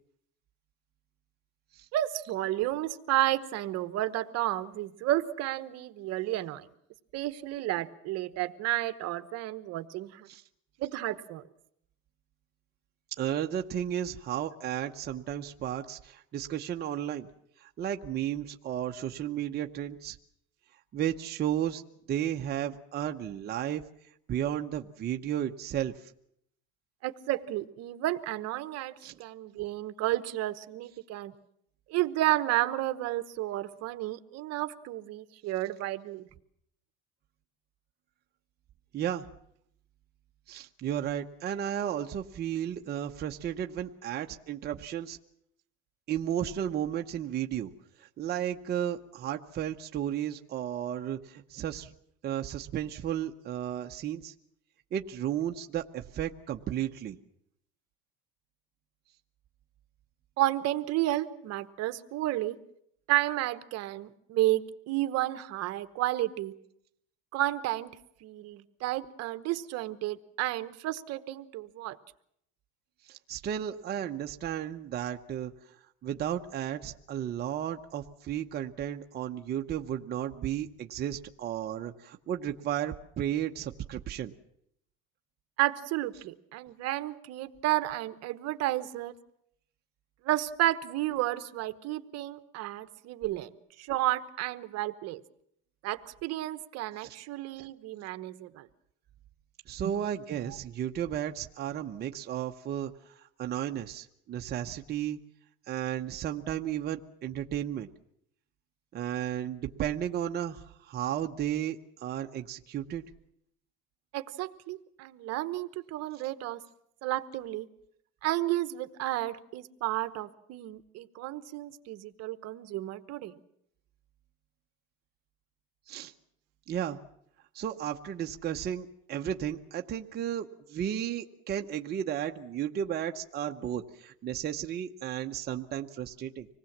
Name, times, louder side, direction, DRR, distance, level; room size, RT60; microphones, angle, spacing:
voice 1, 1.9-6.7 7.1-10.3 10.8-11.4 27.0-28.9 29.2-31.3 31.9-36.3 60.4-62.6 63.1-66.5 67.3-67.9 68.2-72.0 85.6-89.1 90.2-93.5 93.8-95.2 95.8-98.7 99.8-99.9 114.1-116.6 117.0-117.7 118.2-123.3, right 15 dB, 55° right, 12 dB, 1.1 m, -31 dB
voice 2, 13.2-17.3 17.6-20.2 20.9-21.8 22.1-23.8 24.3-26.1 29.0-29.2 38.9-39.3 40.5-45.2 46.1-47.7 48.0-51.9 52.2-54.3 54.9-57.2 73.0-75.5 76.0-84.3 97.0-97.2 99.7-105.2 105.7-107.9 108.9-113.0 125.9-126.1 126.7-127.0 127.5-136.5, right 10 dB, 30° right, 4 dB, 0.9 m, -33 dB
25.5 x 19.0 x 7.3 m, 0.73 s
cardioid pair, 145°, 31 cm